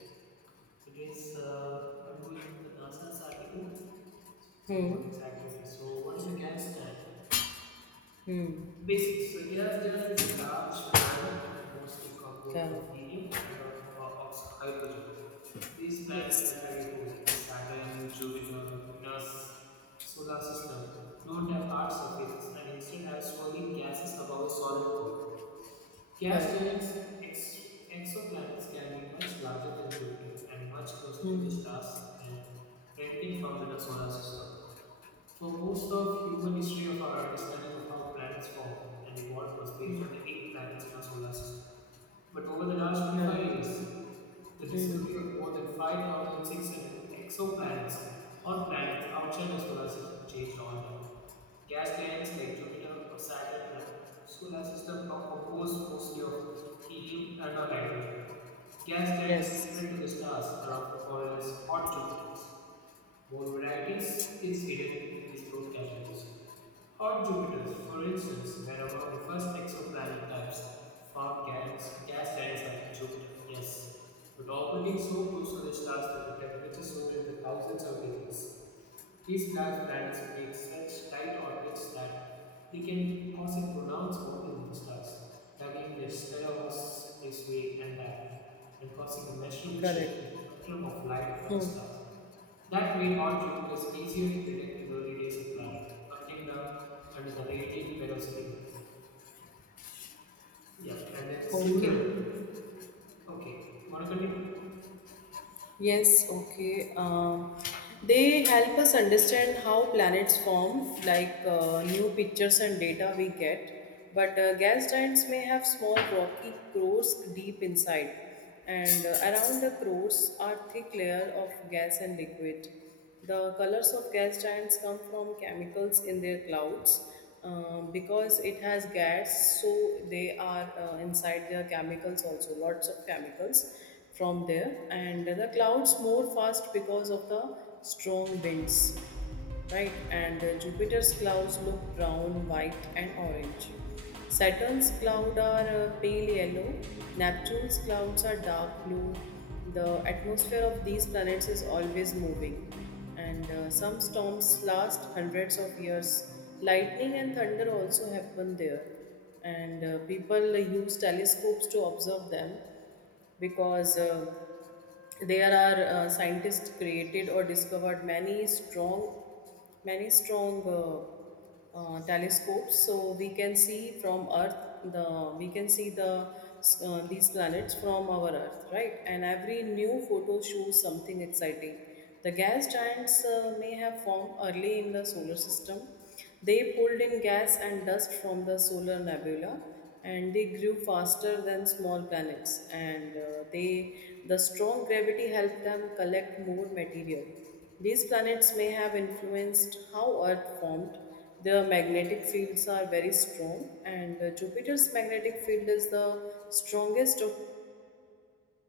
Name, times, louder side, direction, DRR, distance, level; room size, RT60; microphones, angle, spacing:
voice 1, 0.9-3.7 4.7-6.9 8.8-11.3 11.6-15.1 15.7-19.5 20.0-20.9 21.2-25.2 25.7-25.8 26.2-26.9 27.2-32.4 33.0-34.5 35.4-41.5 42.3-43.8 44.6-48.0 48.4-50.9 51.7-53.8 54.3-56.4 56.8-58.2 58.8-62.5 63.3-66.2 67.0-70.6 71.1-73.9 74.4-78.5 79.3-82.1 82.7-85.2 85.6-88.2 88.8-90.3 90.6-91.9 92.7-95.8 96.1-96.7 97.1-98.7 100.8-102.0 103.1-103.6 103.9-104.4 139.8-139.9, left 1 dB, 85° left, -3 dB, 2.0 m, -37 dB
voice 2, 4.7-5.0 7.3-7.5 8.3-8.7 10.2-10.5 10.9-11.2 12.5-12.9 13.3-13.5 15.5-15.7 16.1-16.4 17.3-17.4 26.3-26.5 29.2-29.3 29.9-30.0 31.2-31.7 39.9-40.2 43.2-43.4 44.7-45.0 59.3-59.5 89.8-90.1 91.5-91.7 95.6-95.8 97.5-97.6 101.5-102.0 105.3-105.4 105.8-113.6 114.1-118.1 118.7-122.6 123.2-127.0 127.4-133.6 134.2-137.5 137.8-138.9 139.7-143.6 144.3-146.8 147.2-149.2 149.7-152.6 153.2-156.2 156.6-158.8 159.4-162.6 163.4-164.3 165.2-169.1 169.8-171.0 171.7-174.6 174.8-176.3 176.6-181.8 182.2-185.9 186.4-189.6 190.0-197.2 197.8-199.7 199.9-200.9 201.4-206.2 206.5-207.3, left 6 dB, 35° left, 11 dB, 0.4 m, -30 dB
sound 1, 138.2-158.0, equal, 25° right, 1.4 m, -42 dB
Wind instrument woodwind instrument, 163.4-168.0, left 5 dB, 5° right, 0.6 m, -56 dB
11.5 x 10.5 x 3.5 m, 2.4 s
head